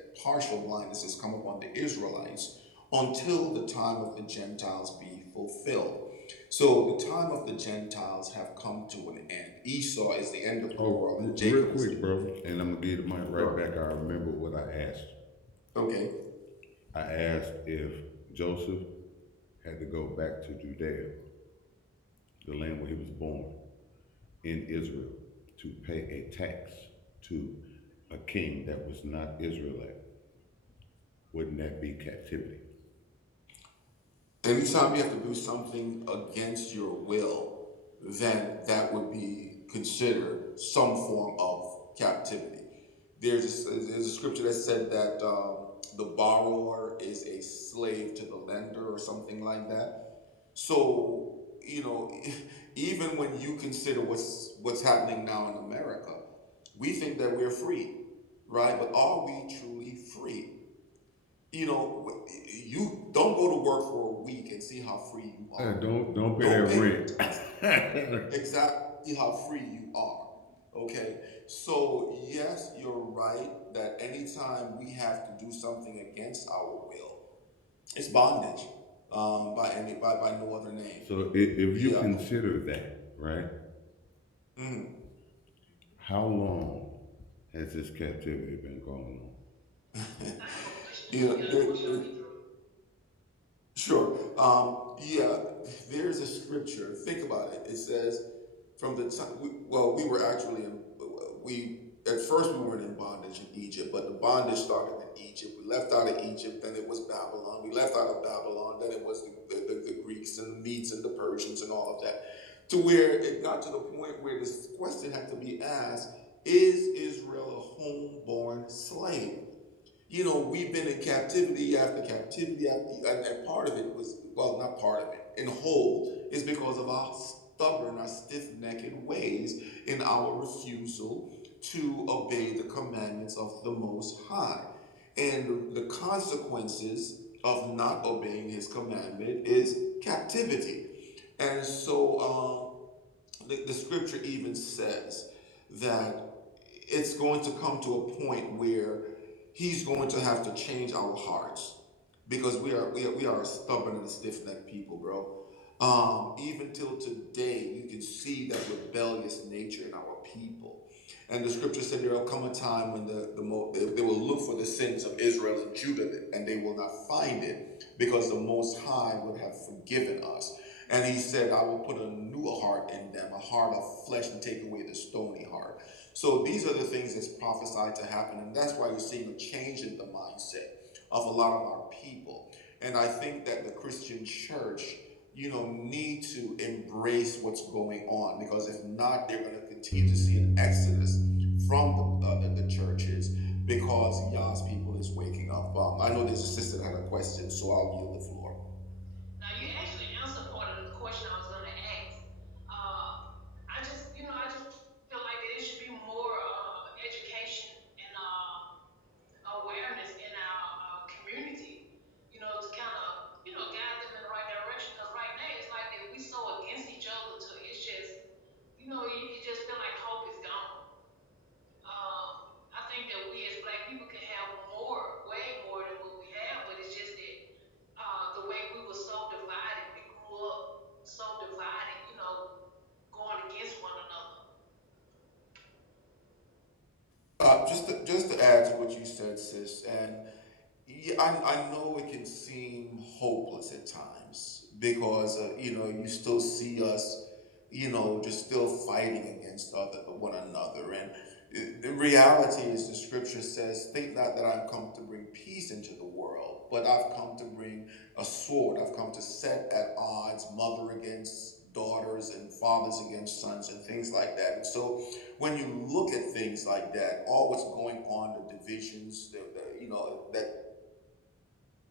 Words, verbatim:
partial blindness has come upon the Israelites until the time of the Gentiles be fulfilled. So the time of the Gentiles have come to an end. Esau is the end of the oh, world. And Jacob real quick, bro, and I'm going to give the mic right bro. back. I remember what I asked. Okay. I asked if Joseph had to go back to Judea, the land where he was born, in Israel, to pay a tax to a king that was not Israelite. Wouldn't that be captivity? Anytime you have to do something against your will, then that would be considered some form of captivity. There's a, there's a scripture that said that um, the borrower is a slave to the lender or something like that. So, you know, even when you consider what's what's happening now in America, we think that we're free, right? But are we truly free? You know, you don't go to work for a week and see how free you are. Uh, don't don't pay don't that rent. Exactly how free you are. Okay, so yes, you're right that anytime we have to do something against our will, it's bondage um, by any by, by no other name. So if, if you yeah. consider that, right? Mm-hmm. How long has this captivity been going on? Yeah, there, there, sure. Um, yeah, there's a scripture. Think about it. It says, from the time, we, well, we were actually in, we, at first we weren't in bondage in Egypt, but the bondage started in Egypt. We left out of Egypt, then it was Babylon. We left out of Babylon, then it was the, the, the Greeks and the Medes and the Persians and all of that. To where it got to the point where this question had to be asked, is Israel a homeborn slave? You know, we've been in captivity after captivity, after, and, and part of it was, well, not part of it, in whole, is because of our stubborn, our stiff-necked ways in our refusal to obey the commandments of the Most High. And the consequences of not obeying his commandment is captivity. And so um, the, the scripture even says that it's going to come to a point where he's going to have to change our hearts, because we are we are, we are a stubborn and stiff-necked people, bro. Um, even till today, you can see that rebellious nature in our people. And the scripture said there will come a time when the, the they will look for the sins of Israel and Judah, and they will not find it, because the Most High would have forgiven us. And he said, I will put a new heart in them, a heart of flesh, and take away the stony heart. So these are the things that's prophesied to happen, and that's why you're seeing a change in the mindset of a lot of our people. And I think that the Christian church, you know, need to embrace what's going on, because if not, they're going to continue to see an exodus from the, uh, the, the churches, because Yah's people is waking up. Um, I know there's a sister that had a question, so I'll yield the floor. Now, you actually answered part of the question I was going to ask. Uh, I just, you know, I just feel like there should be more uh, education and uh, awareness in our uh, community, you know, to kind of, you know, guide them in the right direction. Because right now, it's like if we so against each other, to it's just, you know, you, you just feel like hope is gone. Uh, I think that we as black people can have more, way more than what we have, but it's just that uh, the way we were so divided, we grew up so divided, you know, going against one another. Uh, just to, just to add to what you said, sis, and yeah, I, I know it can seem hopeless at times, because uh, you know, you still see us, you know, just still fighting against other one another. And the reality is, the scripture says, think not that I've come to bring peace into the world, but I've come to bring a sword. I've come to set at odds mother against daughters and fathers against sons and things like that. And so when you look at things like that, all what's going on, the divisions, the, the, you know, that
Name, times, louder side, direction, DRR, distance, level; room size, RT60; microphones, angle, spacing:
voice 1, 0.0-11.8 12.2-12.3 13.4-13.5 15.7-16.1 34.4-37.5 38.0-41.6 42.0-42.6 43.2-45.7 45.9-49.9 50.6-51.2 51.6-56.2 56.7-57.9 58.5-60.4 61.5-65.7 66.4-67.3 68.3-68.7 69.0-70.3 70.7-77.1 77.9-78.7 79.1-81.0 81.8-82.0 84.6-84.9 89.9-92.0 93.8-98.2 98.8-101.7 102.0-116.1 116.4-119.4 120.1-127.3 127.6-131.2 131.6-134.6 135.2-137.1 137.4-139.7 140.0-142.7 143.4-145.2 145.7-146.1 146.9-149.1 149.5-151.7 152.3-155.2 155.6-160.7 161.0-167.5 167.8-180.7 181.1-185.0 185.3-191.2 191.6-198.5 237.4-240.2 240.9-247.2 247.7-270.4, left 2 dB, 80° left, 6 dB, 0.7 m, -31 dB
voice 2, 10.8-15.1 16.9-18.0 18.3-18.8 19.6-21.1 22.5-23.5 24.4-25.1 25.6-26.9 27.2-27.5 28.1-29.9 31.3-32.5 65.6-68.3 81.0-82.9 83.2-83.5 86.0-86.9 87.5-89.3, left 3 dB, 40° left, 7 dB, 0.3 m, -32 dB
voice 3, 90.4-92.3 199.4-202.4 202.7-203.3 203.6-204.8 205.1-208.7 209.2-211.8 212.3-213.2 213.4-218.2 218.8-220.8 221.7-227.4 228.0-230.6 231.0-232.4 233.1-234.5 235.2-235.3, right 2 dB, 45° right, -4 dB, 1.9 m, -40 dB
sound 1, 189.9-204.2, equal, ahead, 0.6 m, -31 dB
8.6 x 3.4 x 3.5 m, 1.2 s
head